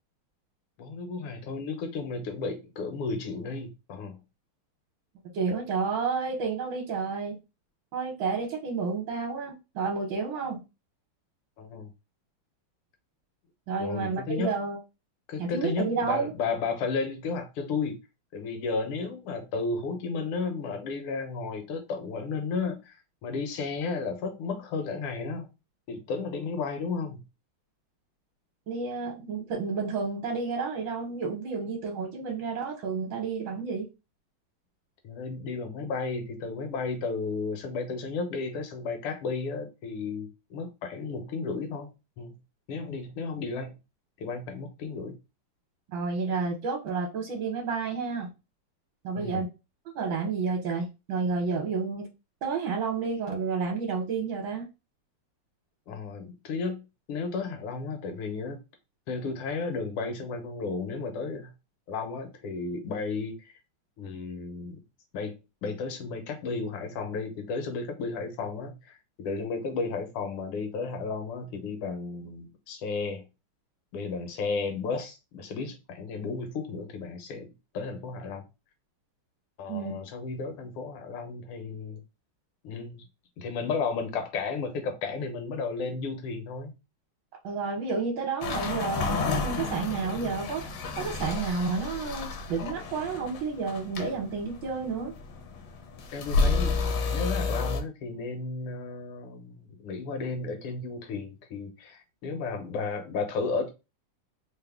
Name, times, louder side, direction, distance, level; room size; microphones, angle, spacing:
voice 1, 0.8-4.2 11.6-11.9 13.8-14.5 15.3-18.0 18.3-23.0 23.2-25.5 25.9-27.2 35.0-42.3 42.7-43.8 44.2-45.2 49.1-49.5 55.9-58.6 59.1-61.5 61.9-63.5 64.0-64.8 65.1-73.2 73.9-78.4 79.6-82.0 82.6-83.0 83.4-86.7 96.1-96.8 97.1-103.7, left 4 dB, 85° left, 1.7 m, -33 dB
voice 2, 5.3-7.4 7.9-10.6 13.7-14.8 15.4-16.3 28.7-33.9 45.9-48.3 49.0-49.5 49.9-52.1 52.4-54.7 79.7-80.0 87.4-90.7 91.0-95.1, right 5 dB, 65° right, 1.4 m, -30 dB
sound 1, 88.4-97.8, left 4 dB, 70° left, 1.0 m, -31 dB
3.7 x 2.1 x 3.4 m
omnidirectional pair, 2.4 m